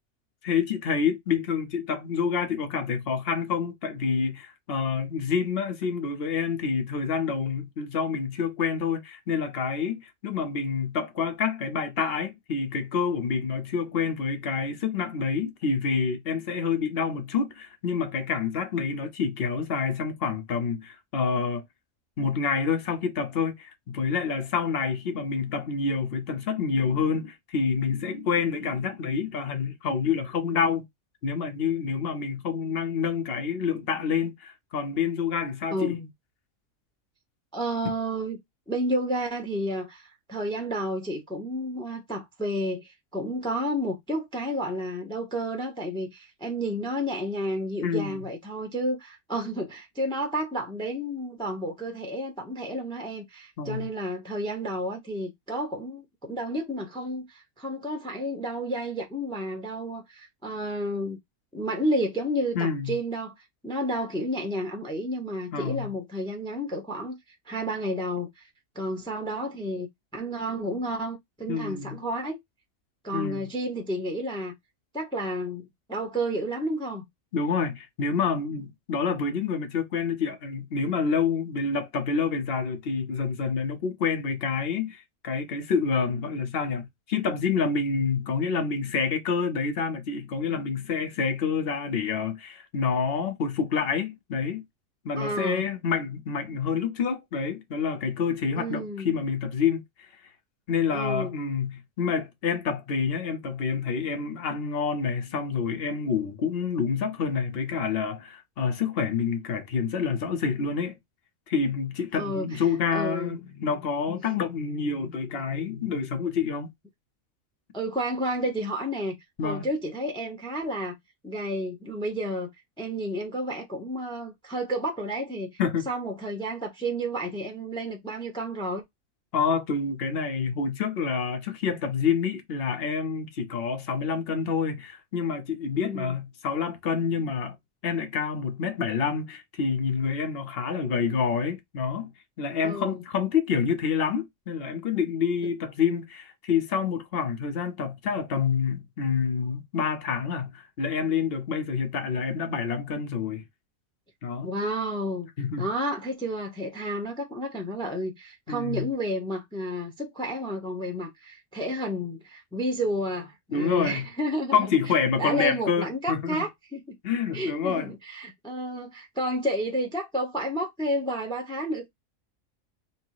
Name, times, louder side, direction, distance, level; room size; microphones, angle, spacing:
voice 1, 0.4-21.7 22.2-30.8 31.2-36.0 37.8-37.9 47.8-48.2 53.6-53.9 62.5-63.0 65.5-65.9 71.5-72.0 73.1-73.5 77.3-94.6 95.0-99.8 100.7-111.0 111.5-116.7 119.4-119.7 125.6-125.9 129.3-137.6 137.8-142.1 142.4-153.4 154.2-154.5 155.4-155.7 158.5-158.9 163.5-164.1 164.5-166.5 167.0-167.9, left 6 dB, 50° left, 1.1 m, -28 dB
voice 2, 35.7-36.1 37.5-38.4 38.7-61.2 61.5-63.3 63.6-67.2 67.5-68.5 68.7-72.4 73.0-74.5 74.9-77.0 95.2-95.6 98.5-99.1 100.9-101.3 112.1-112.7 112.9-113.3 114.1-114.2 117.7-121.0 121.2-122.5 122.8-125.6 125.9-128.8 135.7-136.2 142.6-143.0 154.4-155.3 155.6-164.8 165.2-167.0 167.3-171.9, equal, 5° left, 0.8 m, -31 dB
3.3 x 2.9 x 4.7 m
omnidirectional pair, 1.5 m